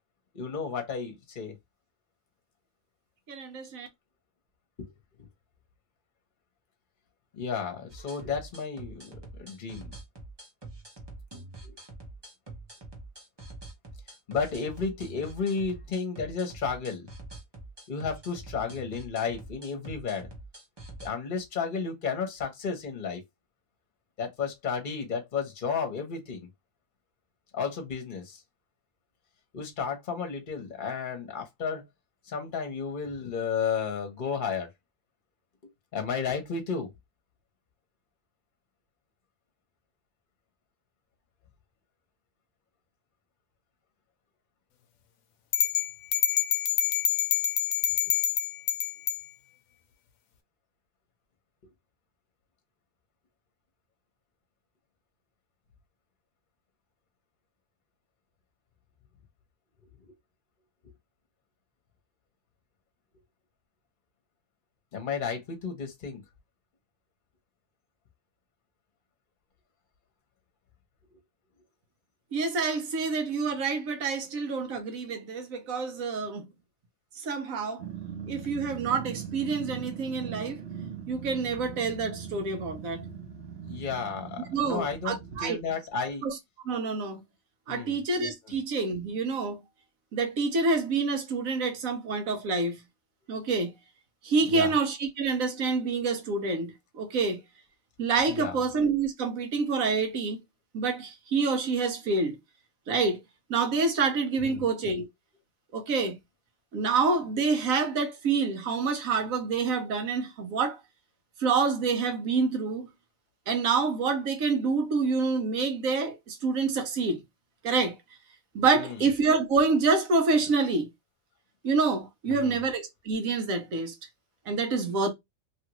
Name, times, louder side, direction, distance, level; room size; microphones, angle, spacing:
voice 1, 0.3-1.5 4.8-4.9 7.3-9.9 11.6-11.8 14.3-17.1 17.9-20.3 21.0-23.2 24.2-26.5 27.5-28.4 29.5-31.9 32.3-34.7 35.9-36.9 64.9-66.2 83.7-86.2 87.7-88.0 88.4-88.6 94.5-94.7 98.3-98.6 104.4-104.7 118.8-119.0 122.3-122.6, left 5 dB, 40° left, 1.0 m, -33 dB
voice 2, 3.3-3.9 72.3-76.5 77.2-77.8 78.3-80.6 81.1-83.0 84.5-85.6 86.2-86.3 86.7-87.2 87.7-89.6 90.1-92.7 93.3-93.7 94.2-97.4 98.0-100.4 100.7-102.4 102.9-103.2 103.5-105.0 105.7-106.2 106.7-110.8 111.4-112.9 113.5-117.2 117.6-117.9 118.5-120.9 121.6-123.9 124.5-125.1, right 4 dB, 85° right, 1.2 m, -27 dB
sound 1, 7.9-21.1, right 2 dB, 25° right, 0.7 m, -45 dB
sound 2, 45.5-49.2, left 10 dB, 70° left, 0.9 m, -26 dB
Growling, 77.8-85.5, right 7 dB, 55° right, 1.0 m, -40 dB
3.0 x 2.5 x 2.9 m
omnidirectional pair, 1.4 m